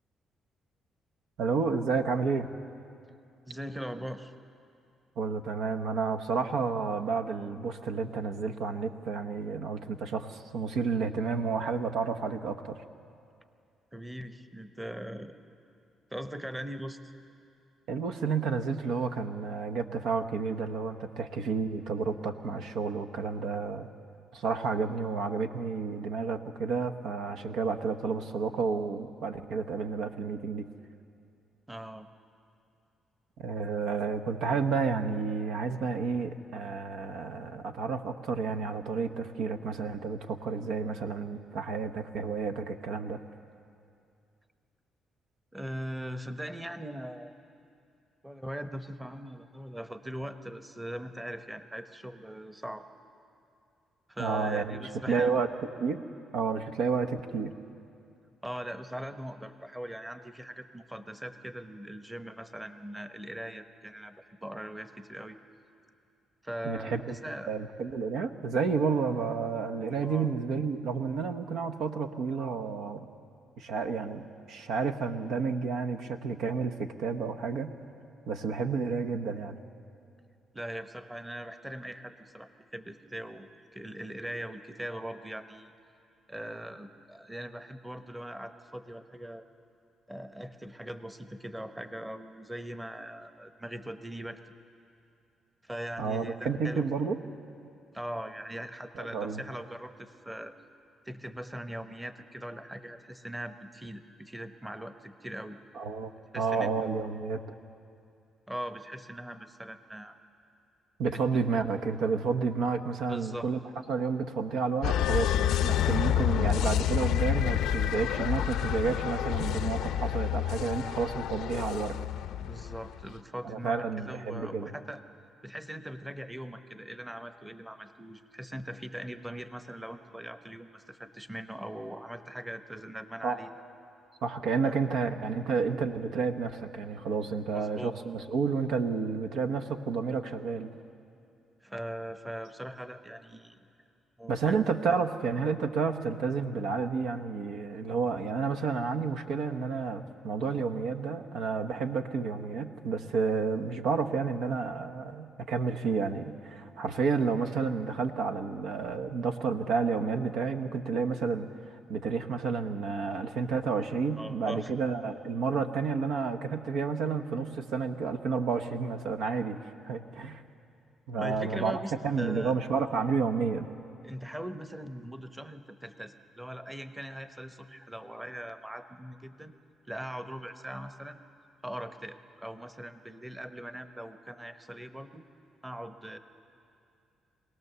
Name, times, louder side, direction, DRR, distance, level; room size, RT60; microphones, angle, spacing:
voice 1, 1.4-2.5 5.2-12.8 17.9-23.9 24.3-30.7 33.4-43.2 54.2-54.8 55.1-55.5 55.8-56.0 56.3-57.5 66.6-67.1 67.5-73.1 73.6-77.7 78.3-79.5 96.0-97.2 99.0-99.4 105.7-107.4 111.0-113.6 113.9-122.0 123.4-124.7 133.2-133.4 134.2-140.7 144.3-161.5 161.9-169.6 169.8-170.4 171.1-173.7, right 5 dB, 80° right, 6 dB, 1.0 m, -31 dB
voice 2, 3.5-4.3 13.9-15.4 16.1-17.0 31.7-32.1 45.5-47.3 48.2-52.8 54.1-55.4 58.4-65.4 66.4-67.5 70.0-70.3 80.5-85.7 86.3-89.4 90.1-94.4 95.6-97.1 97.9-100.5 101.1-105.6 106.3-106.7 108.5-110.2 111.1-111.2 113.1-113.5 122.4-125.0 125.4-133.5 134.6-134.8 137.5-137.9 141.6-143.6 144.2-144.6 164.2-164.7 171.2-172.5 174.0-179.5 179.9-181.2 181.6-185.2 185.6-186.2, right 1 dB, 10° right, 9 dB, 1.0 m, -40 dB
sound 1, 114.8-123.1, left 11 dB, 85° left, 0.5 m, -29 dB
24.0 x 18.0 x 6.9 m, 2.5 s
cardioid pair, 90°, 0 cm